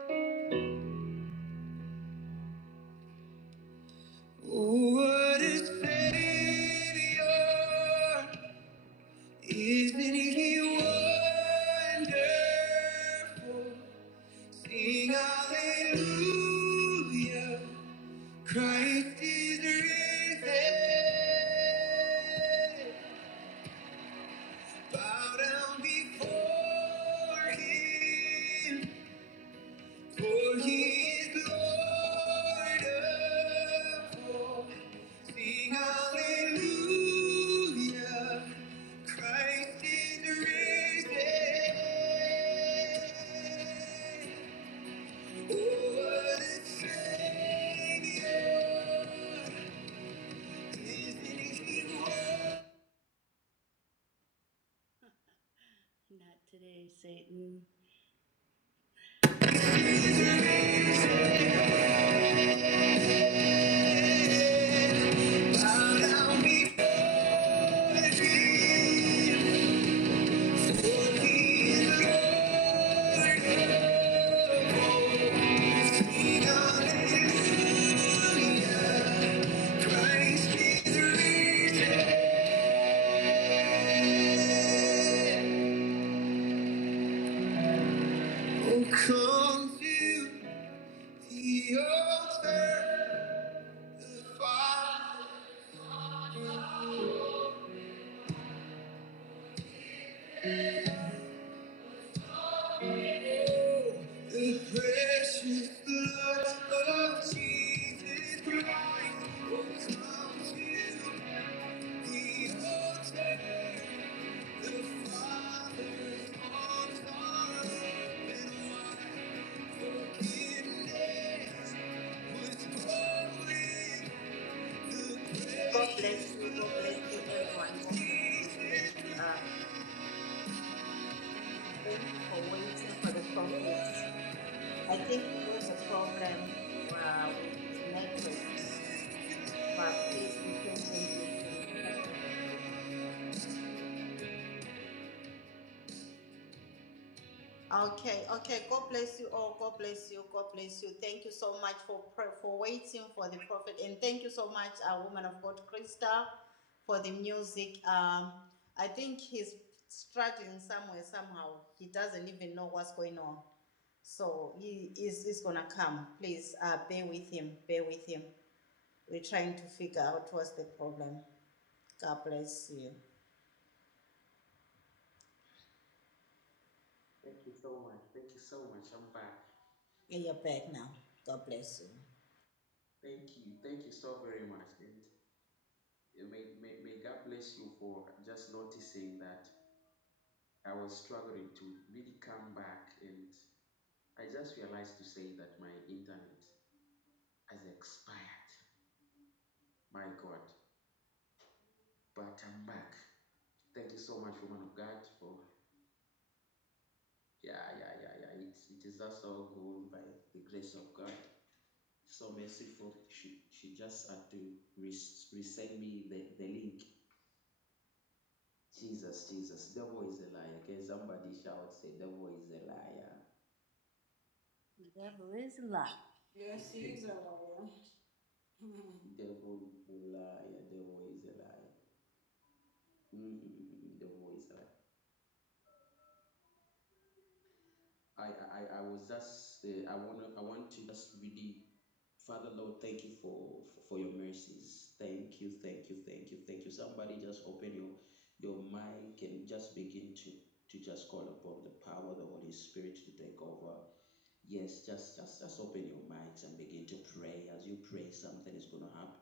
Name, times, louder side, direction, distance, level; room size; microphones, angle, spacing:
voice 1, 0.0-52.6 56.1-57.6 59.0-147.7 225.0-226.0, right 5 dB, 40° right, 0.4 m, -31 dB
voice 2, 125.7-129.4 131.6-133.7 134.9-138.4 139.8-142.0 142.4-142.6 142.9-143.0 147.7-156.3 156.9-158.3 158.8-159.5 159.9-163.4 164.0-168.3 169.1-171.2 172.0-173.0 175.5-175.6 180.1-180.9 181.3-182.0, left 4 dB, 55° left, 0.6 m, -39 dB
voice 3, 177.2-180.1 183.0-185.1 186.1-189.8 190.6-193.4 194.2-196.5 197.5-198.6 199.1-199.2 199.9-200.5 201.4-201.5 201.8-201.9 202.2-203.1 203.7-205.5 207.4-211.3 212.0-216.9 218.7-223.2 226.5-226.9 229.0-231.8 232.4-232.7 233.0-234.7 235.6-236.7 237.3-237.9 238.2-241.6 242.2-250.4 250.7-259.2, left 1 dB, 70° left, 1.4 m, -50 dB
voice 4, 226.3-227.9 228.6-229.1, right 1 dB, 80° right, 1.6 m, -49 dB
12.0 x 9.7 x 2.4 m
head